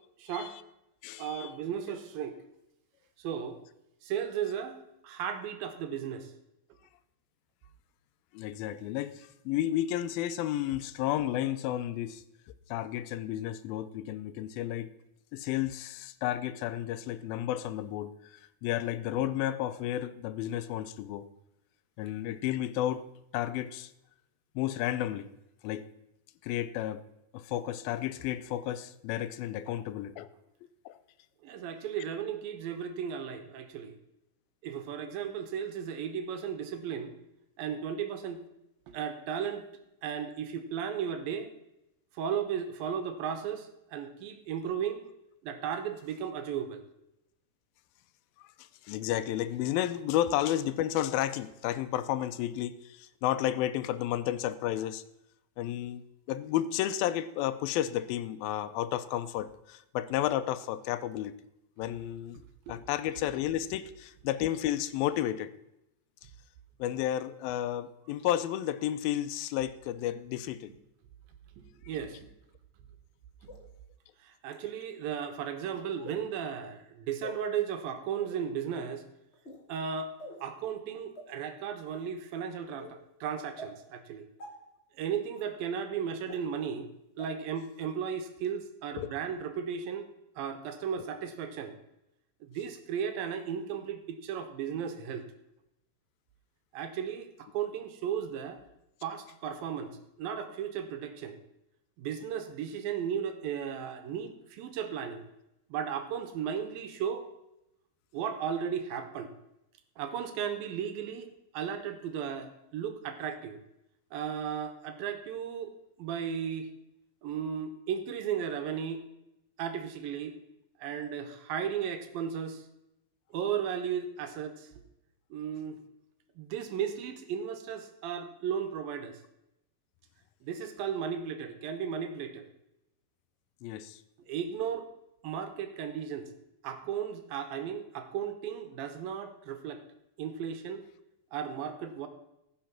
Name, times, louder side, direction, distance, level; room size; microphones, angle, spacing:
voice 1, 0.2-0.6 1.2-2.4 3.2-3.6 4.0-4.8 5.0-6.3 31.4-33.9 34.6-37.1 37.6-38.4 38.9-39.7 40.0-41.5 42.1-45.0 45.4-46.8 62.7-62.8 71.6-72.3 73.4-73.5 74.2-79.1 79.7-80.1 80.4-84.3 84.9-86.9 87.2-90.1 90.4-91.7 92.5-95.3 96.7-98.6 99.0-101.4 102.0-105.2 105.7-107.3 108.1-109.3 110.0-113.6 114.1-115.7 116.0-116.7 117.2-119.0 119.6-120.4 120.8-122.7 123.3-124.7 125.3-125.8 126.4-129.2 130.4-132.5 134.3-134.9 135.2-136.3 136.6-139.8 140.2-140.9 141.3-142.1, right 8 dB, 80° right, 2.8 m, -35 dB
voice 2, 1.0-1.5 8.3-12.2 12.7-14.9 15.3-21.3 22.0-23.1 23.3-23.9 24.6-25.3 25.6-25.9 26.4-27.0 27.3-30.3 30.9-31.0 48.4-55.0 55.6-56.0 56.3-61.3 61.8-62.4 62.7-65.5 66.8-70.7 89.0-89.1 133.6-134.0, left 12 dB, 85° left, 2.4 m, -32 dB
sound 1, 73.5-73.6 74.5-74.6 76.0-76.2 77.2-77.4 78.2-78.4 79.3-79.6 80.2-80.4 81.1-81.2 81.9-82.1 82.8-82.9 83.6-83.7 84.4-84.5 85.3-85.4 86.3-86.4 87.2-87.3 87.8-87.9, left 1 dB, 30° left, 1.2 m, -45 dB
15.0 x 6.3 x 5.9 m
omnidirectional pair, 4.2 m